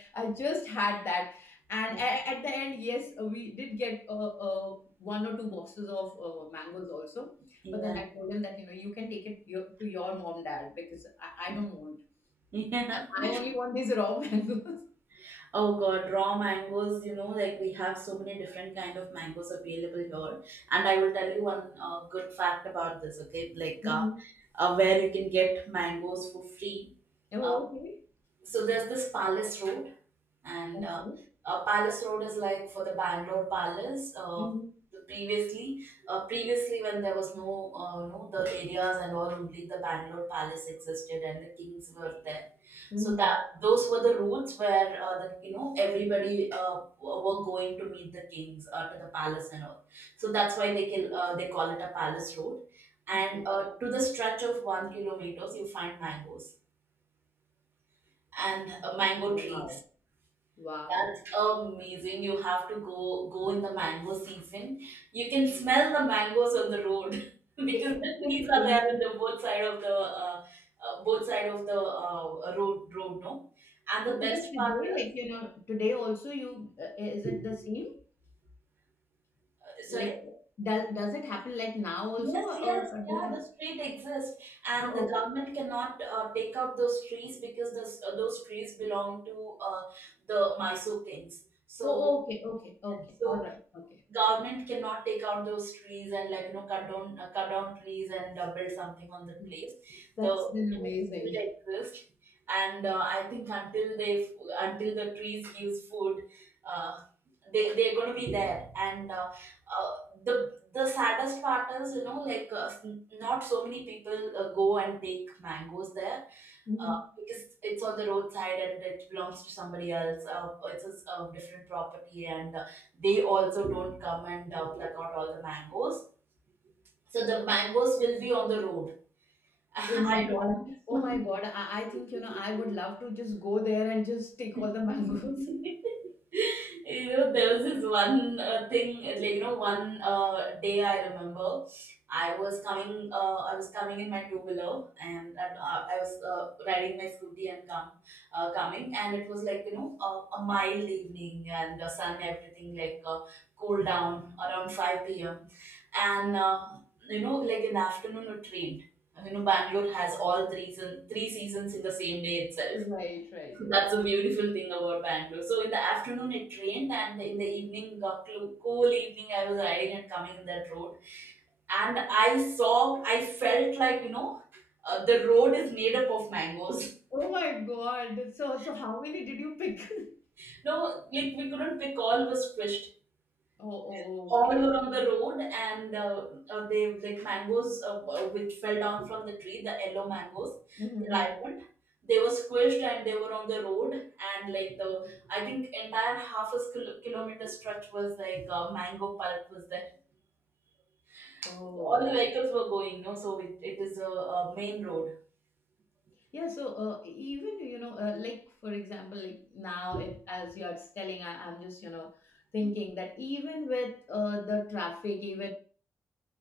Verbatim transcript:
I just had that. And a- at the end, yes, uh, we did get uh, uh, one or two boxes of uh, mangoes also. But then Yeah. I told him that, you know, you can take it your, to your mom, dad, because I, I don't want. Yeah. I only want these raw mangoes. Oh god, raw mangoes, you know, like we have so many different kind of mangoes available here. And I will tell you one uh, good fact about this, okay? Like uh, Mhm. uh, where you can get mangoes for free. Uh, Oh, okay. so there's this Palace Road, and uh, Okay. uh, Palace Road is like for the Bangalore Palace. Uh, Mhm. the previously, uh, previously when there was no, uh, no the areas and all, only the Bangalore Palace existed and the kings were there. So Mhm. that those were the routes where uh, the you know everybody uh, were going to meet the kings uh, to the palace and all. So that's why they can uh, they call it a Palace Road. And Okay. uh, to the stretch of one kilometers, you find mangoes and uh, mango trees. Wow. Wow. That's amazing. You have to go go in the mango season. You can smell the mangoes on the road because the trees are there on the both side of the uh, uh, both side of the uh, road road no. And the So best even part today, like, is, you know, today also you, uh, is it the same? uh, Like, sorry. does does it happen like now also, Yes, or, yes, or do yeah, the they? street exists, and the Oh, okay. government cannot uh, take out those trees because those uh, those trees belong to uh, the Mysore kings. So, Oh, okay, okay, okay. All so right. Okay. government cannot take out those trees and like you know cut down uh, cut down trees and uh, build something on the place. The That's then trees still amazing. exist, and uh, I think until they until the trees gives food, uh, they they're going to be there. And uh, uh, the the saddest part is you know like uh, not so many people uh, go and take mangoes there uh, Mhm. because it's on the roadside and it belongs to somebody else. Uh, it's a, s- a different property, and uh, they also don't come and uh, pluck out all the mangoes. So the mangoes will be on the road. Oh my I God. Oh my don't. God. I, I think, you know, I would love to just go there and just take all the mangoes. You know, there was this one uh, thing, like you know, one uh, day I remember, I was coming, uh, I was coming in my two wheeler, and, and uh, I was uh, riding my scooty and come, uh, coming, and it was like you know a, a mild evening, and the sun, everything like uh, cooled down around five p m, and uh, you know, like in the afternoon it rained. You know, Bangalore has all three season, three seasons in the same day itself. Right, right. So that's a beautiful thing about Bangalore. So in the afternoon it rained, and in the evening, uh, cool cool evening, I was riding and coming in that road, and I saw, I felt like you know, uh, the road is made up of mangoes. Oh my God. So, so how many did you pick? No, like we couldn't pick, all was squished Oh, oh, all okay. around the road, and uh, uh, they like mangoes uh, uh, which fell down from the tree, the yellow mangoes, the Mm-hmm. ripened. They were squished and they were on the road, and like the I think entire half a kil- kilometer stretch was like uh, mango pulp was there. All the Oh. vehicles were going, no, so it, it is a, a main road. Yeah, so uh, even, you know, uh, like for example, like now, if, as you're telling, I, I'm just, you know, thinking that even with uh, the traffic, even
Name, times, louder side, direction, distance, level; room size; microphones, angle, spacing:
voice 1, 0.0-12.0 12.9-14.8 23.8-24.2 27.3-28.0 30.7-31.2 34.4-34.7 42.9-43.2 53.3-53.4 59.3-59.8 60.6-61.0 67.7-68.8 74.1-78.0 79.9-83.4 84.8-85.1 91.8-93.5 99.4-99.5 100.2-101.4 116.7-117.0 129.9-130.6 130.9-135.4 162.7-163.6 177.1-180.1 183.6-184.6 190.8-191.3 201.5-202.1 206.3-212.1 212.5-215.5, left 3 dB, 50° left, 0.5 m, -35 dB
voice 2, 7.6-8.0 11.5-11.6 12.5-13.4 15.2-26.9 27.4-27.6 28.4-29.9 30.4-31.0 31.4-34.5 35.1-56.5 58.3-59.8 60.9-67.3 67.6-75.1 77.2-77.6 79.6-80.2 82.2-91.4 91.7-92.2 93.2-93.5 94.1-100.9 101.2-102.0 102.5-107.0 107.4-126.0 127.1-129.0 129.7-130.3 130.9-131.2 131.9-132.0 132.3-132.7 134.6-134.7 135.5-158.9 159.2-162.9 163.6-171.3 171.7-177.0 180.4-182.9 183.9-191.7 192.0-199.9 201.1-205.2 209.9-210.1, right 4 dB, 50° right, 0.4 m, -32 dB
2.5 x 2.2 x 2.2 m
wide cardioid pair, 170°, 5 cm